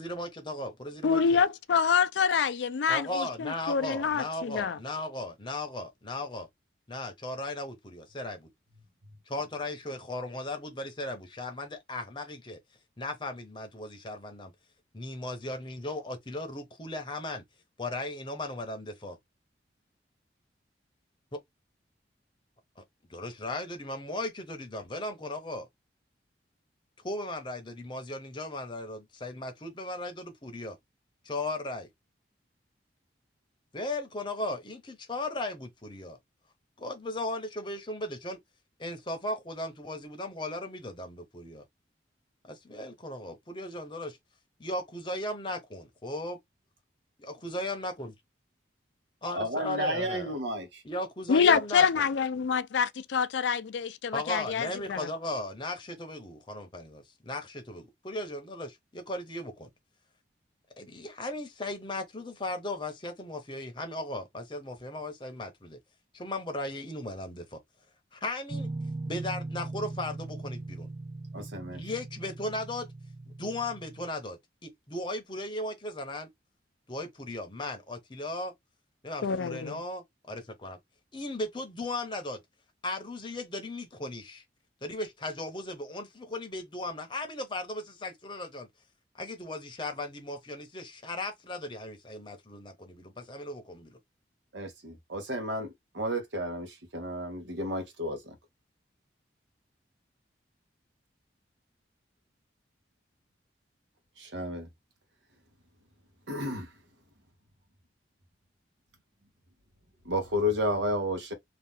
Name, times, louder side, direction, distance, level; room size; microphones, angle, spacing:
voice 1, 0.0-1.4 2.9-6.5 6.9-8.5 9.3-12.6 13.0-14.5 14.9-17.4 17.8-19.2 22.8-22.9 23.1-25.7 27.0-30.8 31.2-31.9 33.7-36.2 36.8-38.4 38.8-41.6 42.4-44.2 44.6-46.4 47.2-48.1 49.2-50.4 50.8-52.0 54.1-59.7 60.8-65.8 66.1-67.6 68.1-68.7 69.1-70.9 71.7-72.9 73.4-76.3 76.9-78.5 79.0-80.8 81.1-82.4 82.8-84.4 84.8-88.7 89.1-94.0, left 1 dB, 25° left, 0.7 m, -37 dB
voice 2, 1.0-4.8 51.3-55.1 79.2-79.7, left 6 dB, 75° left, 0.4 m, -26 dB
voice 3, 49.3-50.8 71.3-71.8 94.5-95.7 95.9-98.3 104.2-104.7 106.3-106.7 110.0-111.3, equal, 80° right, 1.0 m, -32 dB
sound 1, 68.5-74.1, right 2 dB, 25° right, 0.6 m, -39 dB
2.8 x 2.4 x 3.3 m
head